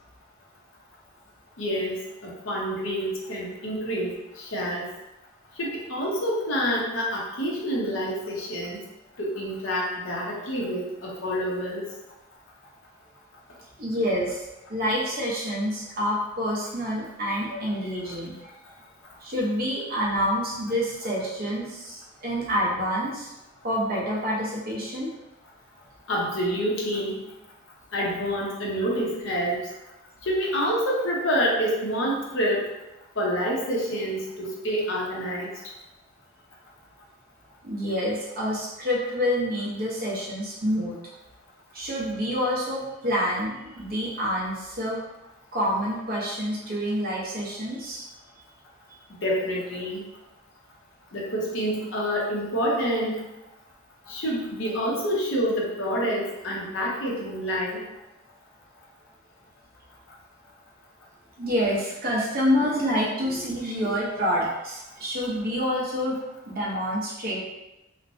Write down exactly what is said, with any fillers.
Yes, uh, fun greens can increase shares. Should we also plan uh, occasional live sessions to interact directly with uh, followers? Yes, live sessions are personal and engaging. Should we announce these sessions in advance for better participation? Absolutely. Advanced notice helps. Should we also prepare a small script for live sessions to stay organized? Yes, a script will make the session smooth. Should we also plan the answer common questions during live sessions? Definitely. The questions are important. Should we also show the products and packaging live? Yes, customers like to see real products. Should we also demonstrate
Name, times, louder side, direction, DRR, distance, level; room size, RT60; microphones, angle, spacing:
voice 1, 1.6-4.1 4.4-4.8 5.6-8.8 9.2-11.8 26.1-27.2 27.9-29.6 30.3-32.6 33.2-35.5 49.2-50.0 51.1-53.2 54.1-57.8 62.6-62.7, equal, 70° left, -3 dB, 0.7 m, -27 dB
voice 2, 13.8-14.4 14.7-18.3 19.2-23.3 23.6-25.1 37.6-40.9 41.7-45.0 45.5-48.0 61.4-66.2 66.5-67.4, equal, 45° right, -5 dB, 0.8 m, -27 dB
3.1 x 2.1 x 2.6 m, 0.98 s
head